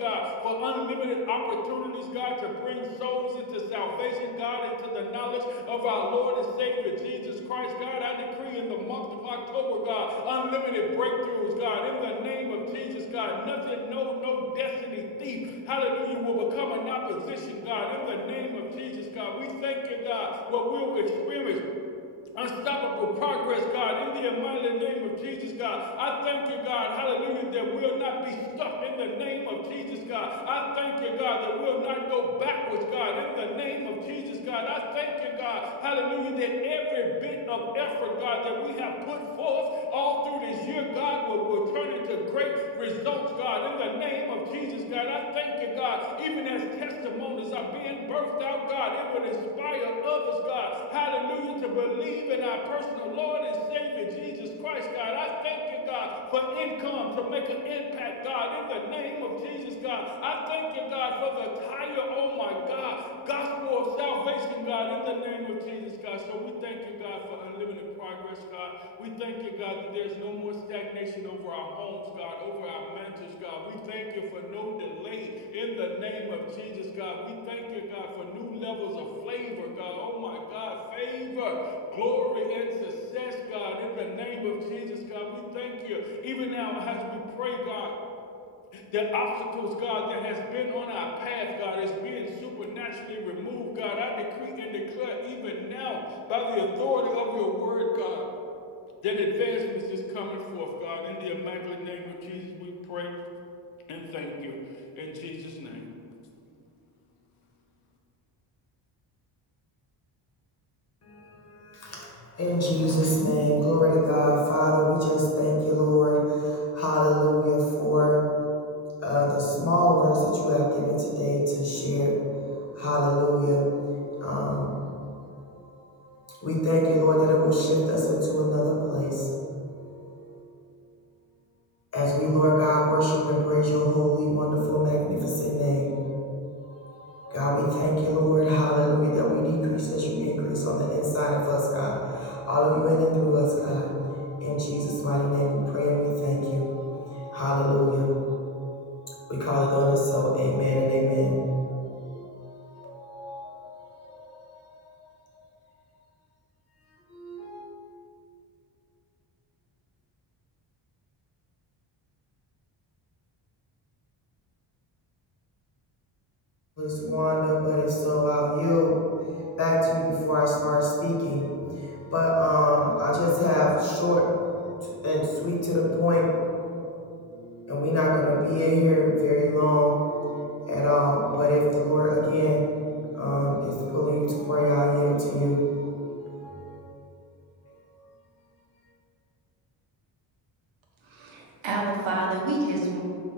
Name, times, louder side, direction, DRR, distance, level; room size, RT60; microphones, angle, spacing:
voice 1, 0.0-21.6 22.3-87.9 88.7-98.3 99.0-103.1 103.9-104.6 105.0-106.0, left 3 dB, 90° left, 2 dB, 0.9 m, -30 dB
voice 2, 111.0-112.1 112.3-118.2 119.0-124.9 125.3-125.4 126.3-130.4 131.9-136.3 136.7-154.8 157.1-157.7 166.8-174.5 174.8-176.9 177.2-186.8 187.7-187.8, left 1 dB, 30° left, -3 dB, 1.4 m, -25 dB
voice 3, 191.1-193.0, right 2 dB, 70° right, -2 dB, 1.3 m, -28 dB
5.9 x 3.0 x 5.6 m, 2.6 s
cardioid pair, 135°, 48 cm